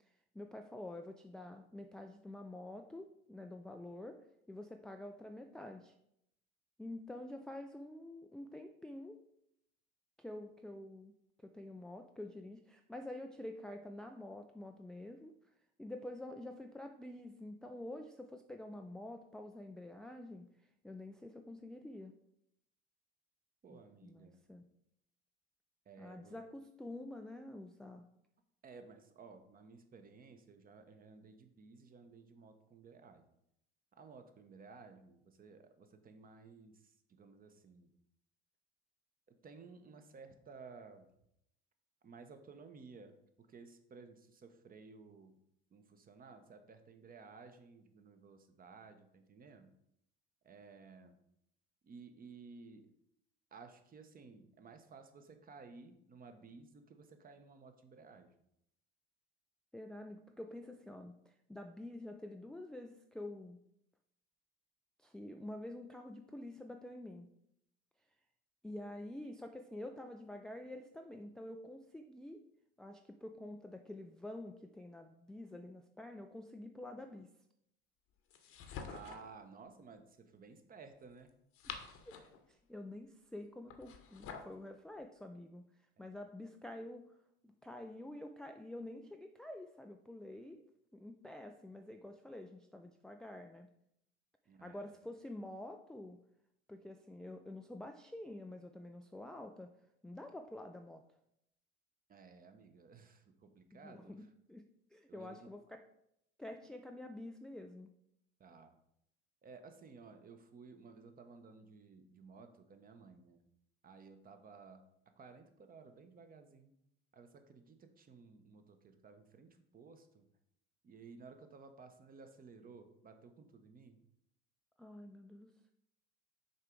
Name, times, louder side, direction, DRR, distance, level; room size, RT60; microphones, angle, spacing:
voice 1, 0.3-5.9 6.8-9.2 10.2-11.2 11.4-15.3 15.8-20.5 20.8-22.2 23.7-24.6 26.0-28.1 59.7-63.6 65.0-67.3 68.6-72.4 72.8-77.3 81.7-82.2 82.7-85.6 86.0-87.1 87.4-90.6 90.9-93.7 94.6-96.2 96.7-99.7 100.0-101.1 103.7-105.9 106.4-107.9 124.8-125.7, left 1 dB, ahead, 4 dB, 0.4 m, -48 dB
voice 2, 23.6-24.4 25.9-26.4 28.6-33.3 33.9-36.9 37.2-37.9 39.3-41.1 42.0-45.3 45.7-49.7 50.4-51.2 51.8-52.9 53.5-58.3 78.9-81.3 86.0-86.2 94.5-94.9 102.1-104.1 105.1-105.5 108.4-108.8 109.4-113.4 113.8-114.8 115.2-116.7 117.1-120.3 120.8-124.0, right 4 dB, 30° right, 7 dB, 1.0 m, -56 dB
sound 1, 78.3-79.3 81.3-82.4 83.7-84.6, left 6 dB, 45° left, 1.0 m, -48 dB
6.6 x 4.6 x 3.7 m, 0.77 s
hypercardioid pair, 70°, 30 cm